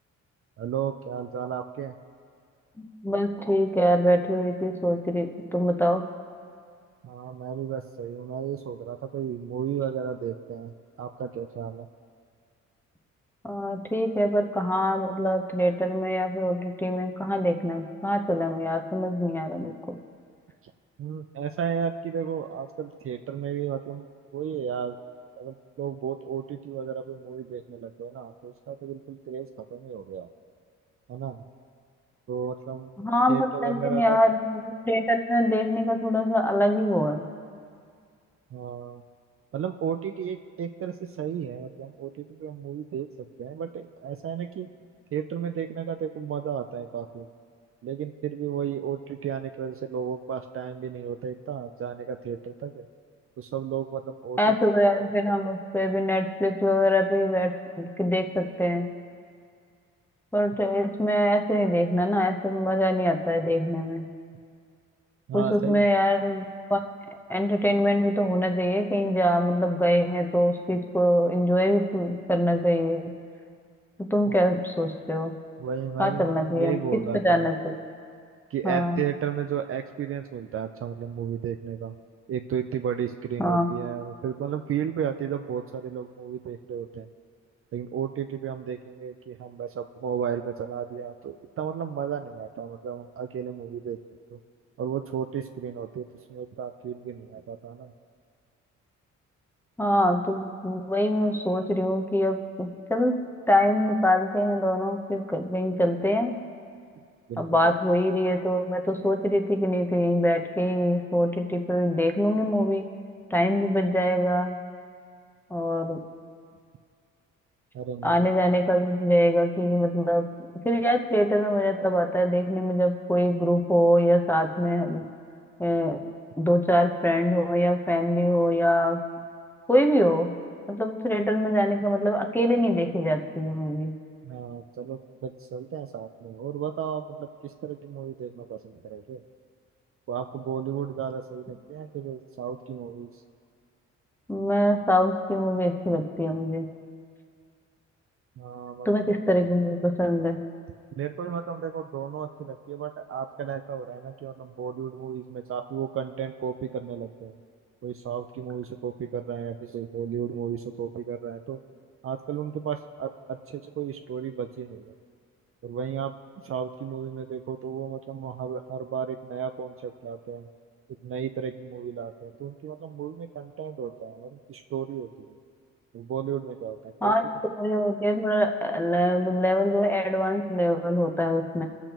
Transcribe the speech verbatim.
Hello, क्या हाल चाल है आपके। बस ठीक है यार, बैठी हुई थी सोच रही थी। तुम बताओ। हाँ, मैं भी बस सही हूँ। मैं ये सोच रहा था कोई मूवी वगैरह देखते हैं। आपका क्या ख्याल है। आ, ठीक है, पर कहाँ मतलब थिएटर में या फिर ओटीटी में, कहाँ देखना है, कहाँ चलेंगे यार, समझ नहीं आ रहा मेरे को। हम्म ऐसा है यार कि देखो आजकल थिएटर में भी मतलब वही है यार। मतलब लोग बहुत ओटीटी वगैरह पे मूवी देखने लग गए ना, तो उसका तो बिल्कुल क्रेज खत्म ही हो गया है ना। तो मतलब हाँ बट थिएटर लेकिन वगैरह तो। यार थिएटर में देखने का थोड़ा सा अलग ही वो है। हाँ, मतलब ओटीटी एक एक तरह से सही है। मतलब ओटीटी पे हम मूवी देख सकते हैं, बट ऐसा है ना कि थिएटर में देखने का देखो मजा आता है काफी। लेकिन फिर भी वही ओटीटी आने की वजह से लोगों के पास टाइम भी नहीं होता इतना जाने का थिएटर तक। तो सब लोग मतलब ऐसा ओटीटी। तो यार फिर हम उस पे भी नेटफ्लिक्स वगैरह पे भी बैठ के देख सकते हैं। पर तो इसमें ऐसे नहीं देखना ना, ऐसे मजा नहीं आता है देखने में। हाँ कुछ उसमें सही। यार एंटरटेनमेंट भी तो होना चाहिए, कहीं जा मतलब गए हैं तो उस चीज को एंजॉय भी करना चाहिए। तो तुम क्या सोचते हो, वही मैं कहाँ भी चलना चाहिए, यही हमें किस बोल रहा पे था जाना चाहिए? कि ए- हाँ। थिएटर में जो एक्सपीरियंस मिलता है अच्छा, मतलब मूवी देखने का। एक तो इतनी बड़ी स्क्रीन होती हाँ। है, और फिर मतलब फील पे आती है जब बहुत सारे लोग मूवी देख रहे होते हैं। लेकिन ओटीटी पे हम देखेंगे कि हम बस अब मोबाइल पे चला दिया तो इतना मतलब मजा नहीं आता। मतलब हम अकेले मूवी देखते हैं तो। और वो छोटी स्क्रीन होती है तो उसमें उतना फील भी नहीं आता था ना। हाँ तो वही मैं सोच रही हूँ कि अब चलो टाइम निकालते हैं दोनों, फिर कहीं चलते हैं। अब बिल्कुल। बात हो ही रही है तो मैं तो सोच रही थी कि नहीं तो यहीं बैठ के ही ओटीटी पे देख लूंगी मूवी, टाइम भी बच जाएगा और अरे नहीं। आने जाने का भी रहेगा कि मतलब। फिर यार थिएटर में मजा तब आता है देखने में जब कोई ग्रुप हो या साथ में अ, दो चार फ्रेंड हो या फैमिली हो या कोई भी हो। मतलब थिएटर में जाने का मतलब अकेले नहीं देखी जाती है मूवी। हाँ चलो, फिर चलते हैं साथ में। और बताओ आप मतलब किस तरह की मूवी देखना पसंद करोगे। तो आपको बॉलीवुड ज्यादा सही लगती है या फिर साउथ की मूवीज। मैं साउथ की मूवी अच्छी लगती है मुझे। हाँ तुम्हें मतलब किस तरह की मूवी पसंद है? मेरे को भी मतलब देखो दोनों अच्छी लगती है, बट आजकल ऐसा हो रहा है ना कि मतलब बॉलीवुड मूवीज में काफी वो कंटेंट कॉपी करने लगते हैं। कोई साउथ की मूवी से कॉपी कर रहा है या फिर कोई बॉलीवुड मूवी से कॉपी कर रहा है, तो आजकल उनके पास अ- अच्छे से कोई स्टोरी बची नहीं है। और वहीं आप साउथ की मूवी में देखो तो वो मतलब हर हर बार एक नया कॉन्सेप्ट लाते हैं। एक नई तरह की मूवी लाते हैं, तो उनकी मतलब मूवी में कंटेंट होता है और स्टोरी होती है। तो बॉलीवुड में क्या होता है हाँ कॉपी। स्टोरी होती है, थोड़ा लेवल जो है एडवांस लेवल होता है उसमें।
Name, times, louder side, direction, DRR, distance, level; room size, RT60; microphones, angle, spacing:
voice 1, 0.6-1.9 7.0-11.9 21.0-24.1 24.3-25.0 25.4-30.3 31.1-31.4 32.3-32.9 33.3-34.2 38.5-39.0 39.5-44.7 45.1-47.3 47.8-52.9 53.4-54.5 65.3-65.9 74.3-74.4 75.6-77.5 78.5-81.9 82.3-87.1 87.7-94.0 94.3-94.4 94.8-97.9 107.3-107.7 117.7-118.2 134.2-139.2 140.1-143.1 148.4-148.9 151.0-157.4 157.8-161.6 162.0-164.9 165.6-166.2 166.4-170.5 171.0-175.4 175.9-177.1, right 8 dB, 45° right, 7 dB, 0.5 m, -33 dB
voice 2, 2.8-6.0 13.4-20.0 33.0-34.4 34.8-37.3 54.4-57.5 57.8-58.9 60.3-64.1 65.3-66.8 67.3-73.1 74.1-75.3 76.0-76.8 77.2-77.6 78.6-79.0 83.4-83.7 99.8-103.1 103.5-106.3 107.4-112.8 113.3-114.6 115.5-116.0 118.0-120.3 120.6-125.0 125.6-126.0 126.4-129.0 129.7-130.3 130.7-133.9 144.3-146.7 148.8-150.4 177.0-177.2 177.6-181.7, equal, 5° left, 4 dB, 0.9 m, -24 dB
20.5 x 6.9 x 3.0 m, 2.2 s
cardioid pair, 90°, 30 cm